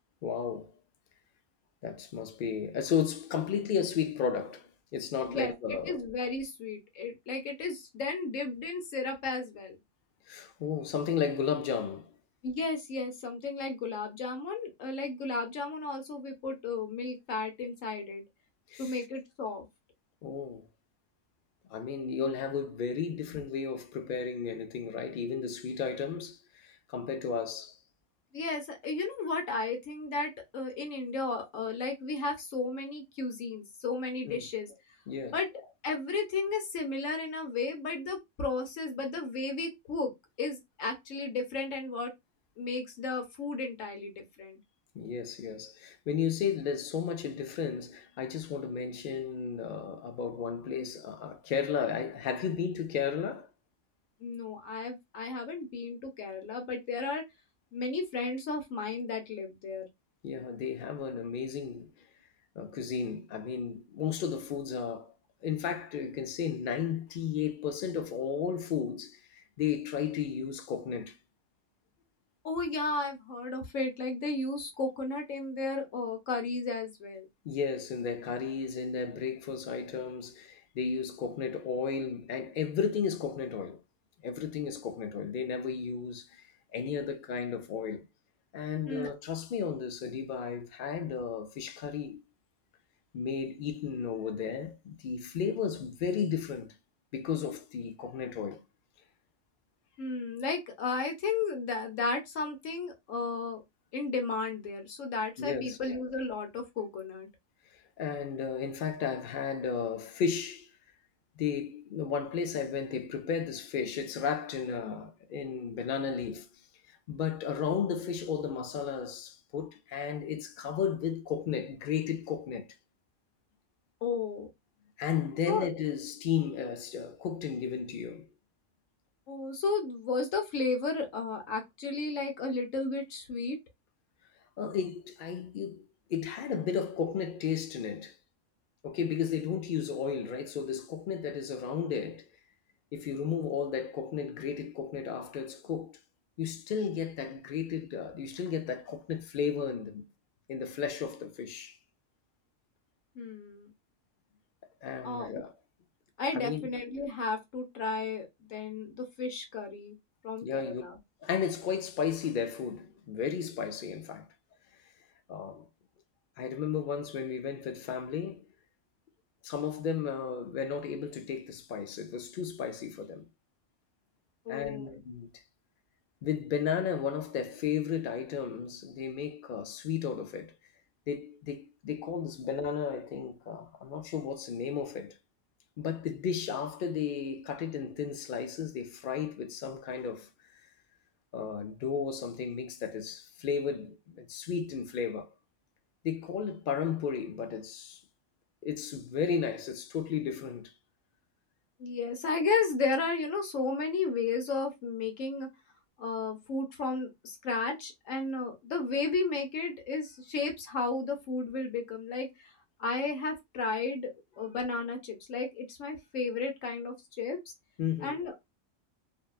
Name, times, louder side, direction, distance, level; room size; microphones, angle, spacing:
voice 1, 0.2-0.7 1.8-6.0 10.3-12.1 18.7-19.0 20.2-20.7 21.7-27.8 34.2-34.5 35.1-35.4 44.9-53.5 60.2-61.9 62.6-65.1 65.4-69.2 69.6-71.1 77.4-83.8 84.2-86.4 86.7-88.1 88.5-92.2 93.1-96.7 97.1-98.6 105.4-105.8 108.0-110.7 111.4-116.5 117.1-122.7 125.0-128.3 134.6-135.8 136.1-138.2 138.8-142.3 142.9-146.0 146.4-150.0 150.5-151.8 154.8-155.5 156.3-156.7 160.4-160.8 161.2-164.3 165.3-165.7 166.4-168.5 169.4-173.2 174.5-175.4 176.2-180.5 181.1-185.2 185.8-190.6 191.3-195.3 196.0-198.0 198.6-200.7 217.8-218.2, left 7 dB, 60° left, 0.5 m, -34 dB
voice 2, 5.9-9.8 12.4-18.2 18.8-19.6 23.3-23.4 28.3-34.8 35.3-40.1 40.4-42.1 42.6-44.6 54.2-57.2 57.7-59.9 72.4-77.3 88.9-89.1 100.0-103.6 103.9-107.3 124.0-124.5 125.4-125.7 129.3-133.6 153.2-153.7 155.0-155.5 156.2-160.0 160.2-161.0 174.5-175.0 201.8-205.5 206.0-212.5 212.8-217.4 218.0-218.3, left 4 dB, 80° left, 1.2 m, -34 dB
2.7 x 2.2 x 2.3 m
omnidirectional pair, 1.3 m